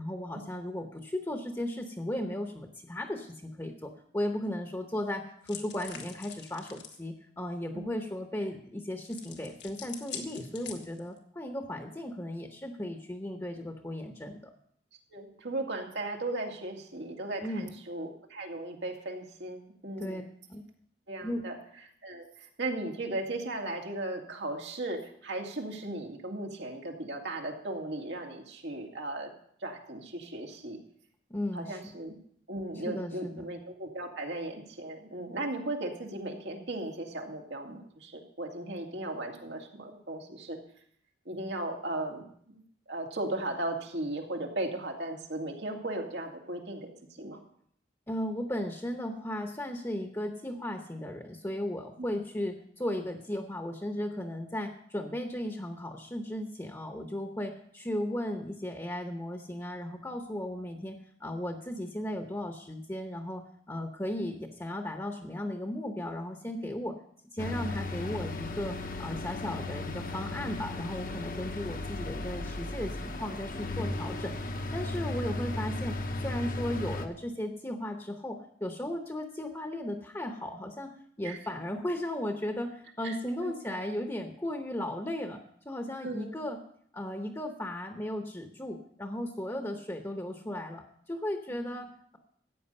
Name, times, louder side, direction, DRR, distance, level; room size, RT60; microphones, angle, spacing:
voice 1, 0.0-14.5 17.4-17.7 20.0-20.2 20.5-20.6 21.2-21.4 31.3-31.8 32.9-33.4 48.1-67.0 67.3-74.3 74.7-80.9 81.2-86.6 86.9-92.2, left 1 dB, 15° left, 4 dB, 0.9 m, -36 dB
sound 1, 5.5-7.0 9.0-11.2, left 7 dB, 80° left, 1.7 m, -44 dB
voice 2, 15.1-20.2 21.1-21.6 22.0-29.3 29.6-30.8 31.5-32.1 32.5-40.6 41.3-42.6 42.9-46.9 47.2-47.4 52.0-52.2 81.2-81.4 83.0-83.1 83.4-83.5 86.0-86.3 91.5-91.7, right 2 dB, 85° right, 1 dB, 2.2 m, -36 dB
sound 2, 67.4-77.1, left 2 dB, 50° left, 0.9 m, -36 dB
14.5 x 8.8 x 5.5 m, 0.64 s
head